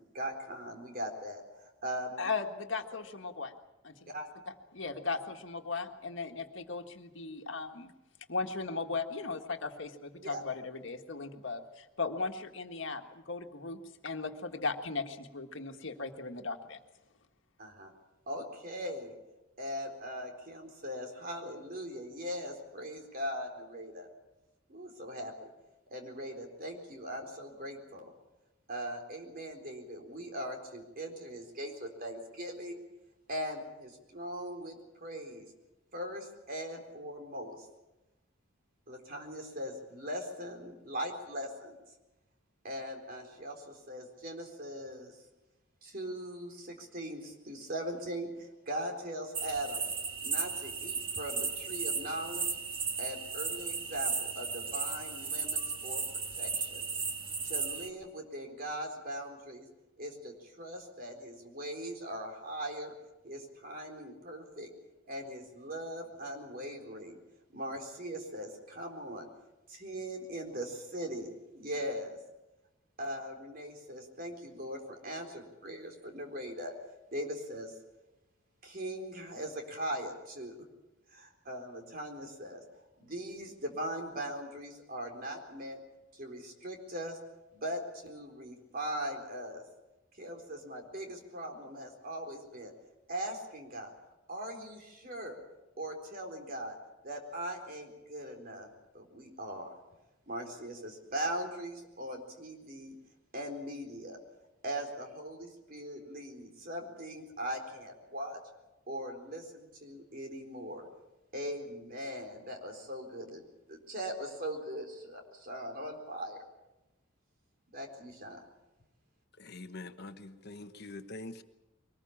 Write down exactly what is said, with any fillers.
GotCon, we got that. Um, uh, the Got Social mobile app. Got, the, yeah, the Got Social mobile app. And then if they go to the, um, once you're in the mobile app, you know, it's like our Facebook. We talk yeah. about it every day. It's the link above. But once you're in the app, go to groups and look for the Got Connections group, and you'll see it right there in the documents. Uh-huh. Okay. And uh, Kim says, hallelujah. Yes, praise God, Narita. Ooh, so happy. And Narita, thank you. I'm so grateful. Uh, amen, David. We are to enter his gates with thanksgiving and his throne with praise, first and foremost. LaTanya says, lesson, life lessons. And uh, she also says, Genesis two, sixteen through seventeen, God tells Adam not to eat from the tree of knowledge, an early example of divine limits for protection. To live within God's boundaries is to trust that his ways are higher, his timing perfect, and his love unwavering. Marcia says, come on, ten in the city. Yes. Uh, Renee says, thank you, Lord, for answered prayers for Narita. David says, King Hezekiah too. Uh, LaTanya says, these divine boundaries are not meant to restrict us, but to refine us. Kim says, my biggest problem has always been asking God, are you sure? Or telling God that I ain't good enough, but we are. Marcia says, boundaries on T V and media as the Holy Spirit leads. Some things I can't watch or listen to anymore. Amen. That was so good. The, the chat was so good, Sean, on fire. Back to you, Sean. Amen, Auntie. Thank you. Thank you.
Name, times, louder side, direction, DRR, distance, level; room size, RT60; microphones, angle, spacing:
voice 1, 0.0-2.2 4.1-4.3 10.2-10.4 17.6-17.9 18.3-19.1 19.6-24.1 24.7-25.5 25.9-28.1 28.7-32.8 33.3-35.5 35.9-37.7 38.9-41.8 42.6-45.2 45.8-49.8 50.2-52.6 53.0-56.0 56.4-56.8 57.4-59.7 60.0-62.9 63.2-64.7 65.1-67.2 67.5-69.3 69.7-71.3 71.5-72.2 73.0-76.7 77.1-77.7 78.6-80.6 81.1-82.6 83.0-85.8 86.1-87.2 87.5-89.6 90.1-92.7 93.1-93.9 94.3-95.4 95.8-96.8 97.0-98.7 98.9-99.7 100.3-102.9 103.3-104.2 104.6-108.4 108.9-110.9 111.3-113.4 113.7-116.4 117.7-118.4, equal, 50° right, 3 dB, 4.1 m, -40 dB
voice 2, 2.2-3.5 3.8-4.1 4.5-7.9 8.3-16.8, left 4 dB, 70° left, 5 dB, 1.7 m, -37 dB
sound 1, 49.3-57.9, right 5 dB, 30° right, 1.8 m, -35 dB
voice 3, 119.4-121.4, left 2 dB, 55° left, 8 dB, 1.1 m, -45 dB
23.5 x 19.5 x 7.3 m, 1.0 s
head